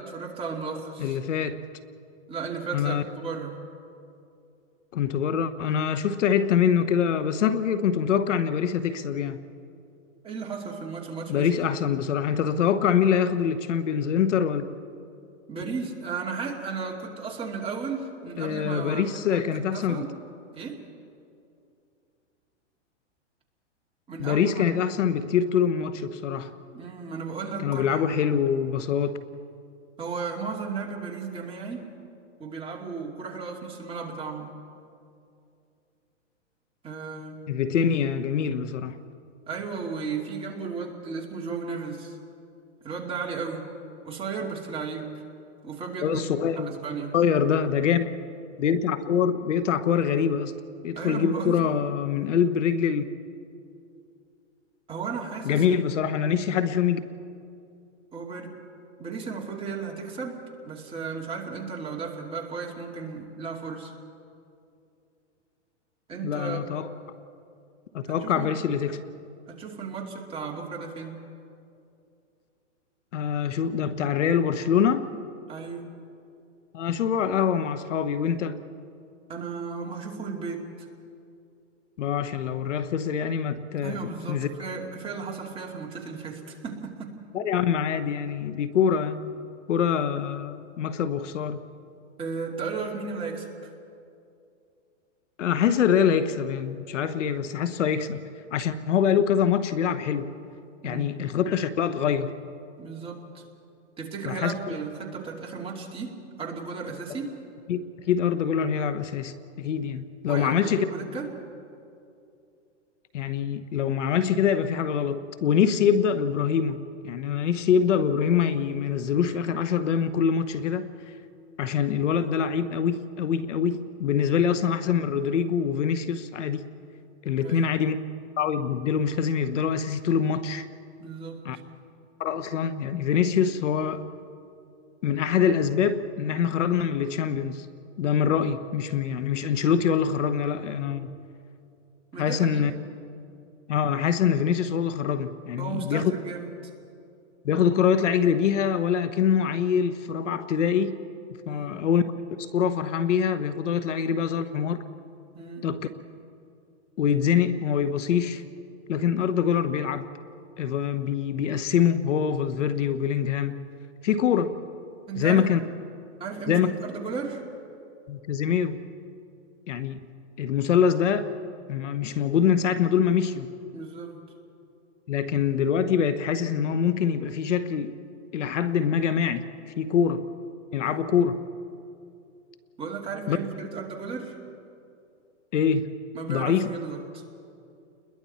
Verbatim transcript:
اتفرجت على الملخص. اللي فات. لا اللي فات، لا انا كنت بره. كنت بره، انا شفت حته منه كده، بس انا كده كنت متوقع ان باريس هتكسب يعني. ايه اللي حصل في الماتش؟ الماتش باريس خلص. احسن بصراحه. انت تتوقع مين اللي هياخد التشامبيونز، انتر ولا؟ باريس. انا حاج... انا كنت اصلا من الاول، من قبل آه ما باريس كانت فليك احسن بت... حصل. ايه، من باريس اول. كانت احسن بكتير طول الماتش بصراحه. مم، انا بقول لك كانوا بيلعبوا برضو. حلو وبساط. هو معظم لعب باريس جماعي، وبيلعبوا كرة حلوة في نص الملعب بتاعهم. آه... فيتينيا جميل بصراحه. ايوه، وفي جنبه الواد اللي اسمه جو نيفيز. الواد ده عالي قوي، قصير بس لعيب. وفابيان الواد رويز بتاع الصغير اسبانيا. الصغير ده ده جامد. بيقطع كور بيقطع كور غريبه يا اسطى، يدخل ايوه انا يجيب بقول لك. كرة من قلب رجل. هو انا حاسس جميل ان بصراحه، انا نفسي حد فيهم يجي. هو بار- باريس المفروض هي اللي هتكسب. بس آه، مش عارف الانتر لو دخلت بقى كويس ممكن لها فرصة. انت لا انا اتوقع اتوقع هتشوف باريس اللي تكسب. هتشوف الماتش بتاع بكرة ده فين؟ آه شوف ده بتاع الريال وبرشلونه. ايوه، اشوفه على القهوه مع اصحابي، وانت؟ انا هشوفه في البيت. لا عشان لو الريال خسر يعني ما ايوه بالظبط، تنزل. كفايه كفايه اللي حصل فيها في الماتشات اللي فاتت. لا يا عم عادي يعني، دي كوره يعني. كوره، مكسب وخساره. آه، تقريبا مين اللي هيكسب؟ انا حاسس الريال هيكسب يعني، مش عارف ليه بس حاسه هيكسب. عشان هو بقى له كذا ماتش بيلعب حلو، يعني مم. الخطه شكلها اتغير. بالظبط. تفتكر فحاسس هيلعب بالخطه بتاعت اخر ماتش دي، ارض جولر اساسي؟ اكيد اكيد اردا جولر هيلعب اساسي اكيد يعني، لو ما عملش وهينزل كده. دكه. يعني لو ما عملش كده يبقى في حاجه غلط. ونفسي يبدا بابراهيم، يعني انا نفسي يبدا بابراهيم، ما ي- ما ينزلوش في اخر عشر دقايق من كل ماتش كده. عشان الولد ده لعيب قوي قوي قوي. بالنسبه لي اصلا احسن من رودريجو وفينيسيوس عادي. الاتنين ايوه عادي ممكن يطلعوا يتبدلوا، مش لازم يفضلوا اساسي طول الماتش. بالظبط. اصلا يعني فينيسيوس هو من احد الاسباب ان احنا خرجنا من التشامبيونز ده، من رايي، مش م- يعني مش انشيلوتي ولا خرجنا، لا انا ما دي حاسس ان حقيقه. اه انا حاسس ان فينيسيوس هو اللي خرجنا، هو يعني بياخد مستهتر جامد. بياخد الكرة ويطلع يجري بيها ولا كأنه عيل في رابعة ابتدائي. مم. فأول ما بيلبس كرة فرحان بيها بياخدها ويطلع يجري بيها زي الحمار. مم. تك، ويتزنق وما بيبصيش. لكن أردا جولر بيلعب، بي بيقسمه هو فالفيردي وبيلينجهام في كورة، انت زي ما عارف كان عارف ايه زي ما مشكله كان اردا جولر؟ كازيميرو يعني. المثلث ده ما- مش موجود من ساعة ما دول ما مشيوا. بالظبط. لكن دلوقتي بقت حاسس ان هو ممكن يبقى في شكل الى حد ما جماعي في كوره، يلعبوا كوره. بقول لك، عارف ايه بس مشكله اردا جولر؟ ايه؟ ما بيعرفش ضعيف. يضغط.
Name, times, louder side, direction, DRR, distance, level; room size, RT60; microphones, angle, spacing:
voice 1, 0.0-1.2 2.3-3.6 10.2-11.8 15.5-20.1 20.5-20.8 24.1-24.6 26.7-28.0 30.0-31.9 32.4-34.6 36.8-37.5 39.5-42.2 42.8-43.7 44.0-45.2 45.6-46.2 46.6-47.2 50.9-51.6 54.9-55.8 58.1-58.5 59.0-63.9 66.1-66.7 68.1-68.6 69.5-71.1 75.5-75.9 79.3-80.7 83.8-87.2 92.2-93.7 100.8-101.3 102.8-103.4 104.0-107.4 110.2-111.3 124.3-124.4 127.4-127.7 131.0-131.4 142.1-142.7 145.6-146.5 151.5-151.9 155.3-155.7 165.1-165.5 166.2-167.4 173.7-174.2 179.9-180.1 180.8-181.0 182.8-184.4 186.1-187.2, right 5 dB, 15° right, -1 dB, 2.5 m, -35 dB
voice 2, 1.0-1.6 2.7-3.0 4.9-9.4 11.3-14.6 18.4-20.0 24.2-26.5 27.6-29.2 37.5-39.0 46.0-46.7 47.1-48.1 48.6-50.5 50.8-53.0 55.4-57.0 66.2-66.9 67.9-69.0 73.1-75.1 76.7-78.6 82.0-84.5 87.3-89.3 89.7-91.6 95.4-98.2 98.5-100.3 100.8-102.3 104.2-104.8 107.7-110.9 113.1-116.8 117.0-120.9 121.6-126.7 127.2-128.0 128.4-130.7 131.4-131.6 132.2-134.0 135.0-137.7 138.0-141.2 142.2-142.7 143.7-146.1 147.4-151.0 151.5-152.0 152.5-154.8 155.6-155.9 157.0-158.4 158.9-160.1 160.6-163.6 164.0-164.6 165.2-165.6 166.5-166.7 168.1-168.8 169.7-170.0 170.4-171.3 171.7-173.5 175.1-177.9 178.3-179.5 179.8-180.3 180.7-181.4 183.3-183.4 185.5-185.9 186.3-186.7, left 8 dB, 75° left, 12 dB, 1.2 m, -24 dB
30.0 x 21.5 x 4.3 m, 2.6 s
hypercardioid pair, 145°, 37 cm